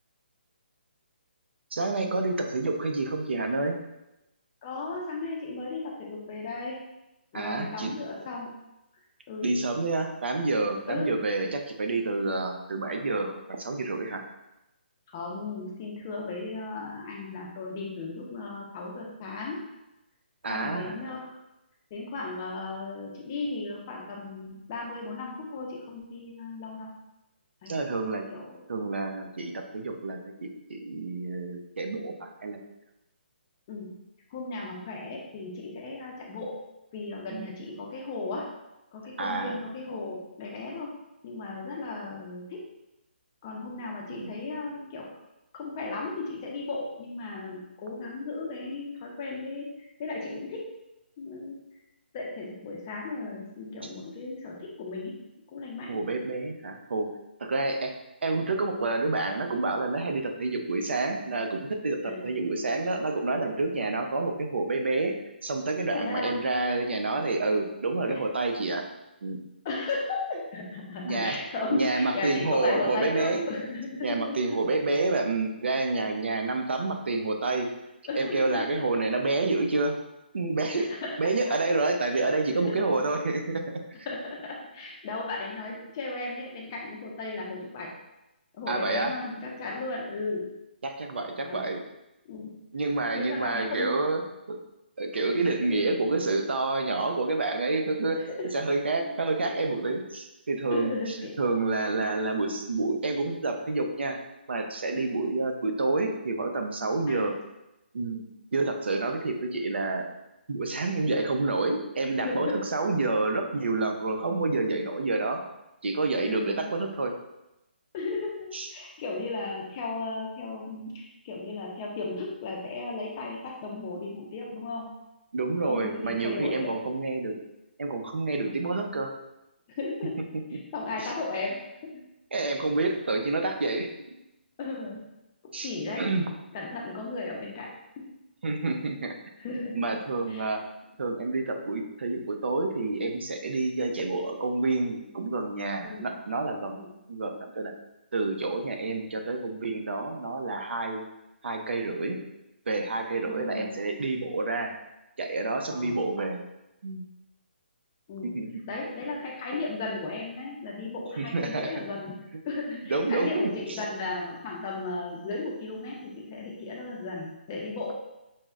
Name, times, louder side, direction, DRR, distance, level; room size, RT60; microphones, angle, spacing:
voice 1, 1.7-3.8 7.3-7.9 9.4-14.2 20.4-21.0 27.7-28.2 28.7-32.6 37.3-37.5 39.2-39.6 44.1-44.3 55.9-57.1 57.4-57.9 58.2-65.1 65.4-68.8 69.2-69.4 71.0-71.4 71.7-73.4 74.0-77.7 78.2-80.0 80.3-80.9 81.2-83.6 88.7-89.2 90.8-91.8 92.7-94.2 94.5-94.6 95.0-98.2 98.5-100.9 101.4-104.2 104.5-107.3 107.9-108.3 108.5-110.1 110.5-115.4 115.8-117.1 118.5-118.7 125.3-127.4 127.8-129.1 132.3-133.9 135.5-135.7 136.0-136.3 138.4-139.2 139.7-140.6 141.0-146.8 147.1-147.7 148.1-151.0 151.4-152.2 152.7-154.7 155.2-156.4 156.8-157.0 158.2-158.5 161.2-161.7 162.9-163.5, right 3 dB, 80° right, 4 dB, 0.5 m, -28 dB
voice 2, 4.6-6.8 7.3-8.5 9.3-9.6 10.9-11.1 15.1-19.6 20.5-21.3 21.9-26.9 27.6-27.8 28.3-28.6 33.7-33.9 34.3-36.6 36.9-38.5 38.9-41.0 41.2-42.7 43.4-45.1 45.5-50.7 51.2-51.6 52.1-55.2 55.5-56.0 62.0-62.3 65.9-66.4 68.1-68.2 69.6-74.6 78.1-79.0 80.7-81.2 81.4-81.5 82.2-82.8 84.1-87.9 88.5-90.5 91.4-91.7 92.2-92.6 93.1-94.0 95.6-95.9 98.1-98.6 99.0-99.1 100.7-101.4 104.9-105.4 107.1-107.3 112.1-112.6 116.2-116.7 117.9-124.9 125.7-126.7 129.7-130.2 130.5-132.0 134.6-135.0 135.4-136.1 136.5-138.1 139.4-139.8 140.3-140.5 145.8-146.1 146.7-146.9 153.3-153.7 155.7-156.0 158.1-158.3 158.7-162.1 162.4-167.9, left 3 dB, 20° left, -2 dB, 0.4 m, -35 dB
5.4 x 2.0 x 2.3 m, 0.93 s
hypercardioid pair, 170°, 6 cm